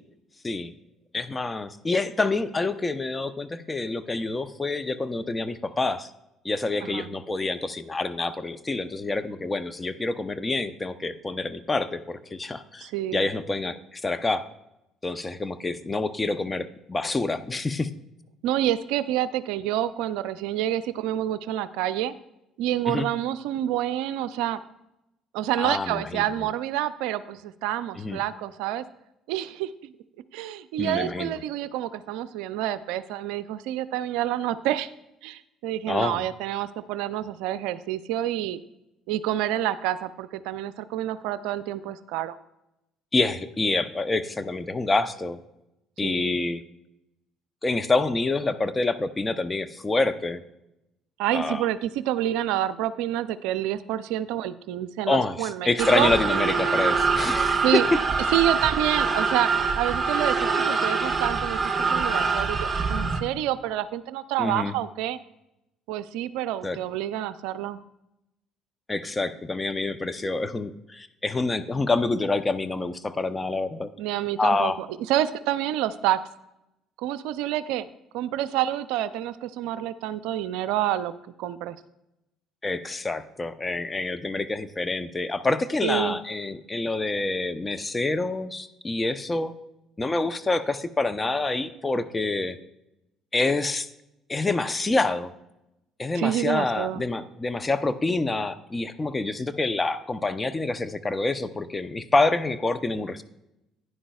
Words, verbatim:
Sí, es más y es también algo que me he dado cuenta es que lo que ayudó fue ya cuando no tenía a mis papás, ya sabía que ellos Ajá. no podían cocinar ni nada por el estilo, entonces ya era como que, bueno, si yo quiero comer bien, tengo que poner mi parte, porque ya ya ellos Sí. no pueden a estar acá. Entonces, como que no quiero comer basura. No, y es que fíjate que yo cuando recién llegué sí comíamos mucho en la calle y Ujú. engordamos un buen, o sea o sea, no de Ah, que me obesidad imagino. mórbida, pero, pues, estábamos Ujú. flacos, ¿sabes? Y Mm, ya me después le imagino. digo: "Oye, como que estamos subiendo de peso", y me dijo: "Sí, yo también ya lo noté". Le dije: "No, ya Oh. tenemos que ponernos a hacer ejercicio y y comer en la casa", porque también estar comiendo afuera todo el tiempo es caro. Y es y apa exactamente, es un gasto. Sí. Y en Estados Unidos la parte de la propina también es fuerte. Ay, sí, porque Ah. aquí sí te obligan a dar propinas de que el diez por ciento o el quince, no es Oh, como en México. extraño Latinoamérica para eso. Sí, sí, yo también, o sea, a veces yo le decía: "Es que, ¿por qué dejas tanto?". Me dice: "Es que es obligatorio", y yo: "¿En serio? ¿Pero la gente no trabaja o Ujú. qué?". Pues sí, pero te Exacto. obligan a hacerlo. Exacto, también a mí me pareció, es un es una es un cambio cultural que a mí no me gusta para nada, la verdad. Ni a mí tampoco. Ah. ¿Y sabes qué también? Los tax. ¿Cómo es posible que compres algo y todavía tengas que sumarle tanto dinero a lo que compres? Exacto, en en Latinoamérica es diferente. Aparte que en la Sí. en en lo de meseros y eso, no me gusta casi para nada ahí, porque es es demasiado, es Sí, sí, es demasiada demasiado. dema demasiada propina, y es como que yo siento que la compañía tiene que hacerse cargo de eso, porque mis padres en Ecuador tienen un res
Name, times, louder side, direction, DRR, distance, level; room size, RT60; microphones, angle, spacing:
voice 1, 1.1-6.1 6.4-14.5 15.0-17.9 22.9-23.1 25.6-26.2 28.0-28.2 30.8-31.4 35.9-36.2 43.1-45.4 46.0-46.6 47.6-50.4 51.3-51.7 55.1-58.0 64.4-64.8 66.6-66.8 68.9-73.9 74.4-74.8 82.6-89.5 90.0-92.6 93.3-93.9 94.3-95.3 96.0-103.2, left 3 dB, 25° left, 11 dB, 0.7 m, -27 dB
voice 2, 12.8-13.3 18.4-22.1 22.6-24.6 25.3-28.8 29.3-29.9 30.3-34.9 35.2-38.6 39.1-42.4 46.0-46.3 51.2-56.1 57.6-57.8 58.3-59.5 59.8-65.2 65.9-67.8 74.0-74.7 75.1-76.2 77.0-77.9 78.1-81.1 81.4-81.8 85.8-86.2 96.2-97.0, right 12 dB, 75° right, 14 dB, 0.4 m, -28 dB
sound 1, 55.8-63.2, right 4 dB, 25° right, 1.3 m, -24 dB
11.0 x 10.0 x 2.4 m, 0.89 s
hypercardioid pair, 60°, 0 cm